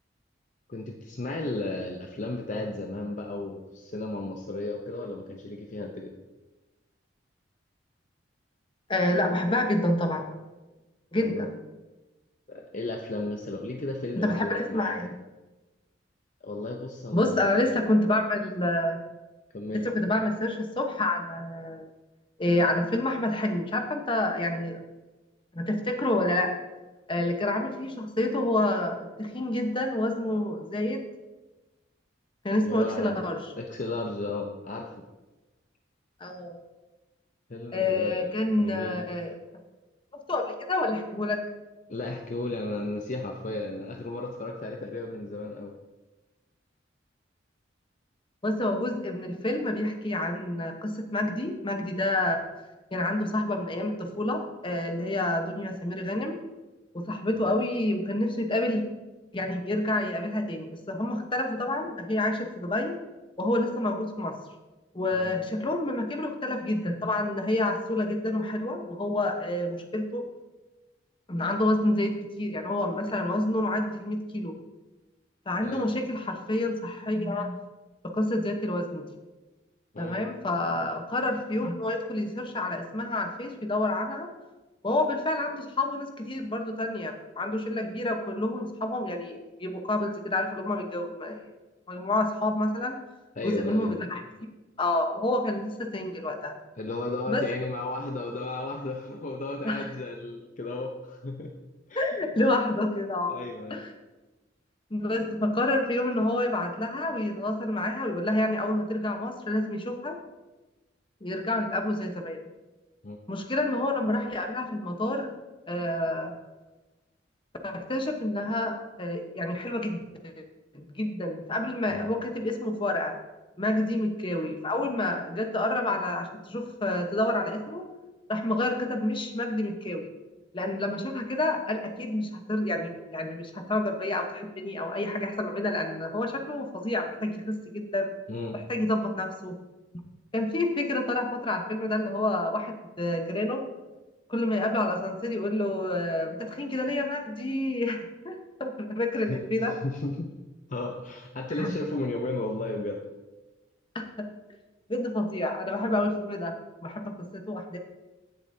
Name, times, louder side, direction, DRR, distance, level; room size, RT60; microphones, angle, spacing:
voice 1, 0.7-6.1 11.2-11.5 12.5-15.1 16.4-17.5 19.5-19.8 32.6-33.2 33.6-35.0 37.5-38.3 38.6-39.0 41.9-45.7 65.1-65.3 75.6-75.8 79.9-80.2 93.4-93.9 96.8-101.6 101.9-102.2 103.3-103.8 113.0-113.2 121.9-122.1 138.3-138.6 149.3-150.3 150.7-153.0, left 2 dB, 45° left, 2 dB, 0.6 m, -34 dB
voice 2, 8.9-10.3 11.1-11.6 14.2-15.1 17.1-19.0 19.8-21.9 22.4-24.8 25.5-26.5 27.1-31.0 32.4-33.4 36.2-36.6 37.7-39.3 40.3-41.4 48.4-52.4 52.9-56.4 56.9-58.8 59.3-63.0 63.4-64.4 64.9-70.2 71.3-74.5 75.5-77.6 78.0-79.1 80.0-84.3 84.8-91.4 91.9-93.0 93.4-94.2 94.8-96.6 97.3-97.4 99.6-99.9 101.9-103.4 103.7-103.9 104.9-110.2 111.2-112.4 113.3-115.3 115.7-116.3 117.6-120.0 120.7-123.1 123.6-127.8 128.3-130.1 130.5-138.1 138.7-139.5 140.3-143.6 144.3-149.7 151.5-151.7 153.9-154.3 154.9-156.5 156.8-157.8, left 1 dB, 25° left, 4 dB, 1.0 m, -28 dB
16.0 x 6.9 x 2.7 m, 1.1 s
head